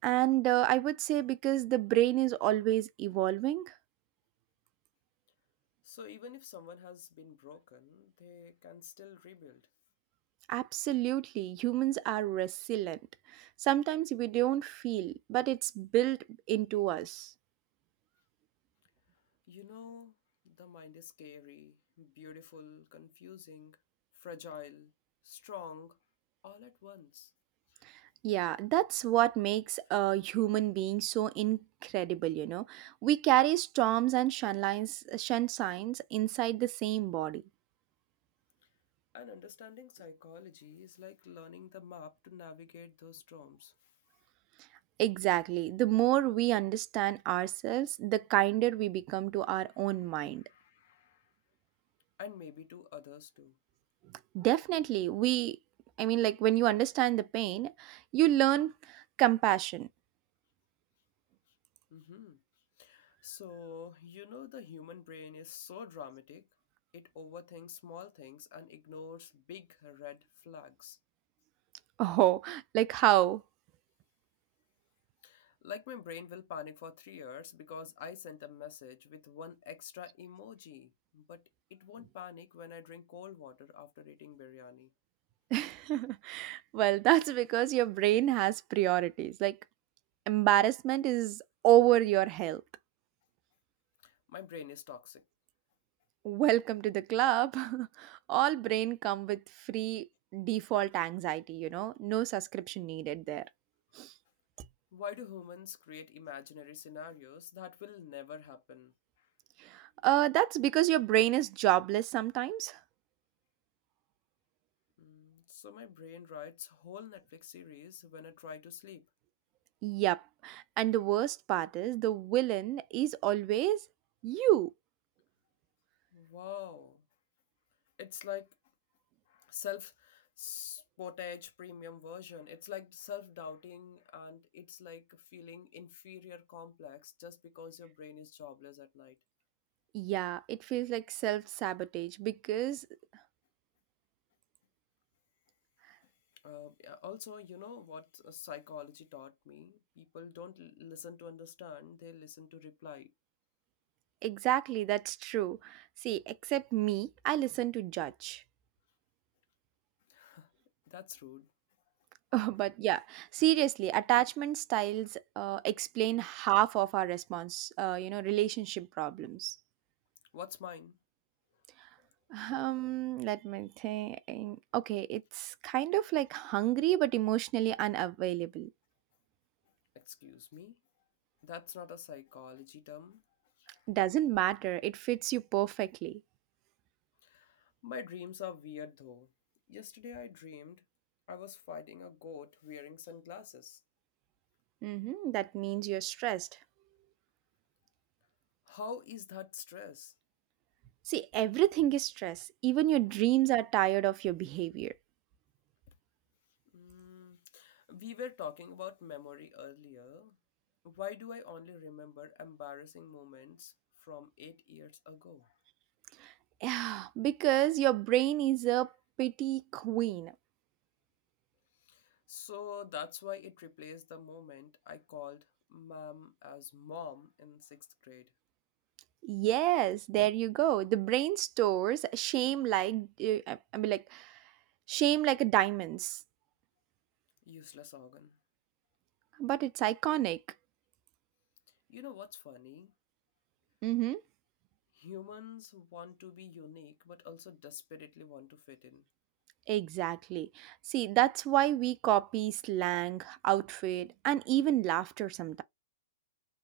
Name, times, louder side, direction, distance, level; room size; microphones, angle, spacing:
voice 1, 0.0-3.7 10.5-13.0 13.3-16.2 16.5-17.3 28.2-37.4 45.0-50.4 54.3-55.6 56.0-59.9 72.0-73.4 85.5-89.6 90.3-91.4 91.6-92.6 96.2-100.0 100.3-103.5 103.9-104.1 109.6-112.8 119.8-123.8 124.2-124.7 139.9-142.8 154.2-158.4 162.3-169.6 172.3-178.7 183.9-186.2 194.8-196.5 201.1-204.9 216.2-216.3 216.6-218.9 219.2-220.3 229.2-234.4 234.9-236.2 239.4-240.4 243.8-244.2 249.7-255.6, right 15 dB, 35° right, 0.3 m, -29 dB
voice 2, 5.8-9.6 19.5-20.1 20.4-23.8 24.2-24.9 25.2-26.0 26.4-27.3 27.7-27.8 39.1-43.7 49.8-51.3 52.2-53.5 61.9-62.4 62.8-66.5 66.9-71.0 75.2-81.4 81.7-84.9 94.0-95.2 104.9-109.3 115.0-119.1 126.1-127.0 128.0-128.5 129.3-139.2 146.4-153.1 160.1-160.5 160.9-161.5 170.3-171.0 180.0-180.8 181.4-183.2 183.6-183.9 187.2-189.3 189.7-190.8 191.3-193.8 198.7-200.1 206.7-210.4 210.8-213.7 214.0-215.5 221.8-228.3 237.5-238.4 241.9-242.9 244.9-249.0, left 8 dB, 50° left, 0.5 m, -47 dB
3.0 x 2.2 x 2.5 m
figure-of-eight pair, 110°, 0 cm